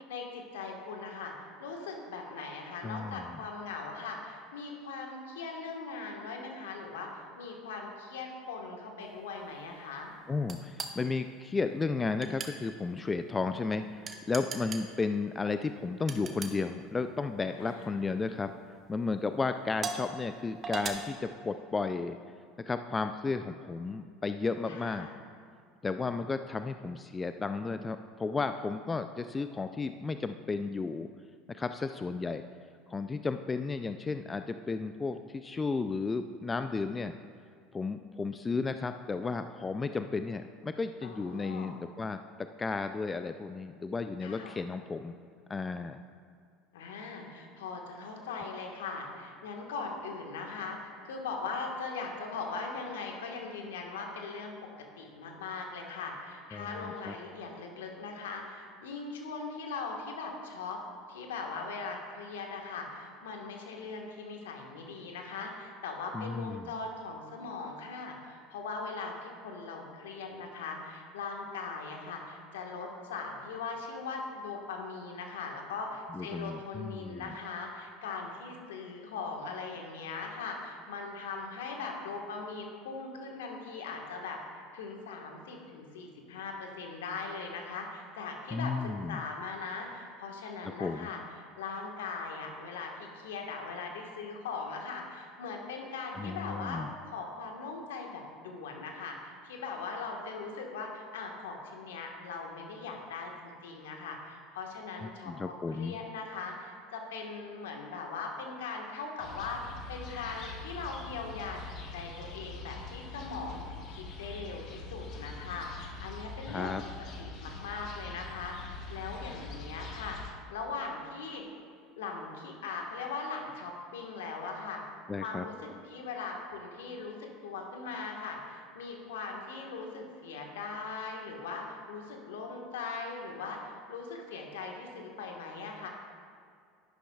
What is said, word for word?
ในจิตใจคุณน่ะค่ะรู้สึกแบบไหนอะคะอืนอกจากความมเหงาค่ะมีความเครียดเรื่องงานด้วยไหมคะหรือว่ามีความเครียดปนเข้าไปด้วยไหมอะคะโอ้มันมีเครียดเรื่องงานนะครับก็คือผมเทรดทองใช่ไหมแล้วมันเป็นอะไรที่ผมต้องอยู่คนเดียวแล้วต้องแบกรับคนเดียวด้วยครับมันเหมือนกับว่าการช็อปเนี่ยคือการที่จะปลดปล่อยนะครับความเครียดของผมไปเยอะมากๆแต่ว่ามันก็ทำให้ผมเสียตังค์ด้วยครับเพราะว่าผมก็จะซื้อของที่ไม่จำเป็นอยู่นะครับเสียส่วนใหญ่ของที่จำเป็นเนี่ยอย่างเช่นอาจจะเป็นพวกทิชชูหรือน้ำดื่มเนี่ย ผมผมซื้อนะครับแต่ว่าของไม่จำเป็นเนี่ยมันก็จะอ๋ออยู่ในแบบว่าตะกร้าด้วยอะไรพวกนี้หรือว่าอยู่ในรถเข็นของผมอาอาพอจะเข้าใจเลยค่ะงั้นก่อนอื่นนะคะคือบอกว่าจะอยากจะบอกว่ายังไงก็ยังยืนยันว่าเป็นเรื่องปกติมากๆเลยค่ะอ๋อถ้าลงครับรายละเอียดลึกๆนะคะยิ่งช่วงที่เราที่แบบช็อปที่แบบว่าเวลาเครียดอะค่ะมันไม่ใช่เรื่องที่นิสัยไม่ดีนะคะแต่ว่าอืเป็นวงมจรของสมองค่ะเพราะว่าเวลาที่คนเราเครียดนะคะร่างกายอะค่ะ จะลดสารที่ว่าชื่อว่าโดปามีนนะคะแล้วก็โดเซโรโทปามีนอืนินมนะคะการที่ซื้อของอะไรอย่างเงี้ยค่ะมันทำให้แบบโดปามีนพุ่งขึ้นทันทีอาจจะแบบถึงสามสิบ-สี่สิบห้าเปอร์เซ็นต์ได้เลยนะคะจากที่อืแบบศึกษามมานะเพราะฉะนั้นครับผมนะคะร่างกายอะเวลาที่เครียดอะเวลาได้ซื้อของอะค่ะเหมือนเป็นการอ๋ที่แบบว่าอขอความโล่งใจแบบด่วนน่ะค่ะ ที่แบบว่าเราจะรู้สึกว่าอาของชิ้นเนี้ยเราไม่ได้อยากได้จริงๆอะค่ะเพราะฉะนั้นอืช็อปเพราะเคมครับผมรียดนะคะจะเป็นเหมือนแบบว่าเป็นการเท่ากับว่าเป็นการที่เราเยียวยาจิตใจตัวเองแบบที่สมองคิดได้เร็วที่สุดน่ะค่ะอันเนี้ยเป็นเรื่องปกครับติมากๆเลยนะคะแล้วอย่างเงี้ยค่ะระหว่างที่หลังคิอ่าเขาเรียกว่าหลังช็อปปิงแล้วอะค่ะความได้ครับ รู้สึกที่เวลาคุณที่รู้สึกตัวขึ้นมาค่ะ มีความที่รู้สึกเสียดายหรือว่ารู้สึกโล่งใจหรือว่ารู้สึกเสียใจที่ซื้อไปไหมอะคะ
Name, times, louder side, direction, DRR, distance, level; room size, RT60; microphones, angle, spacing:
voice 1, 0.1-10.1 17.5-18.0 24.7-25.1 41.0-41.7 44.2-44.6 46.7-54.5 54.9-60.8 61.1-91.2 91.6-111.6 111.9-121.4 121.9-124.8 125.2-135.9, left 4 dB, 75° left, 1 dB, 1.5 m, -40 dB
voice 2, 2.8-3.4 10.3-18.5 18.9-22.2 22.6-25.1 25.8-31.1 31.5-32.4 32.9-37.1 37.7-42.2 42.6-45.1 45.5-46.0 56.5-57.1 66.1-66.7 76.1-77.3 88.5-89.2 90.8-91.1 96.1-96.9 105.0-106.0 116.5-116.8 125.1-125.5, left 4 dB, 20° left, 9 dB, 0.4 m, -33 dB
sound 1, 10.5-10.9 12.2-12.5 14.1-14.8 16.1-16.5 17.6-17.8 18.5-18.6 19.8-20.1 20.6-20.9, right 5 dB, 35° right, 1.0 m, -37 dB
sound 2, 109.2-120.3, left 3 dB, 55° left, 1.2 m, -43 dB
11.5 x 11.0 x 2.4 m, 2.2 s
hypercardioid pair, 75°, 0 cm